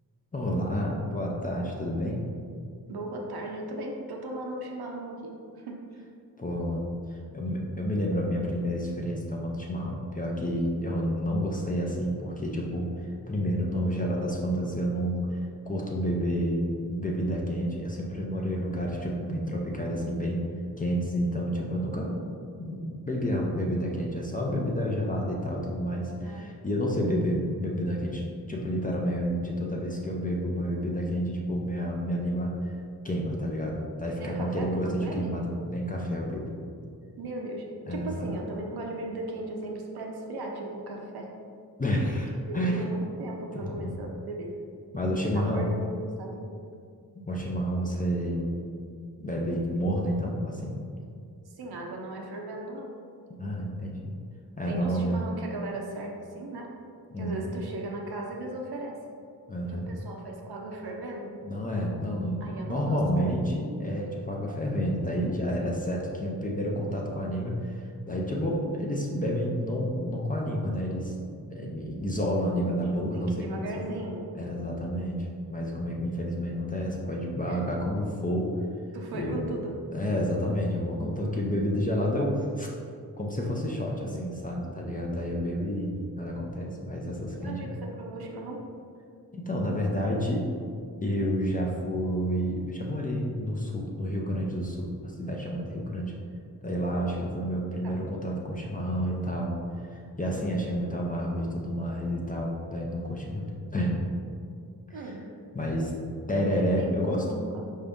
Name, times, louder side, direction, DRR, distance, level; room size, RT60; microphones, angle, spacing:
voice 1, 0.3-2.2 6.4-15.4 15.6-20.4 20.8-22.2 22.6-32.7 33.0-36.4 37.9-38.3 41.8-42.8 43.5-43.9 44.9-45.7 47.1-48.5 49.2-50.8 53.4-54.1 54.6-55.3 57.1-57.5 59.5-59.9 61.4-71.2 71.5-73.9 74.4-78.5 79.1-79.4 79.9-82.7 83.2-87.7 89.3-90.5 91.0-96.1 96.6-99.5 99.9-103.5 103.7-104.0 104.9-105.1 105.5-105.9 106.3-107.3, equal, 20° left, -2 dB, 0.5 m, -30 dB
voice 2, 2.9-5.8 26.2-26.5 34.1-35.3 37.2-41.3 42.5-44.5 45.1-46.4 51.6-52.9 54.7-56.7 57.2-59.0 59.7-61.3 62.4-63.4 72.8-74.3 77.5-77.7 78.9-79.8 84.0-84.3 87.3-88.6 97.2-98.0 104.9-105.2 106.6-107.6, right 2 dB, 80° right, 0 dB, 0.7 m, -37 dB
4.9 x 2.7 x 3.5 m, 2.3 s
wide cardioid pair, 110°, 38 cm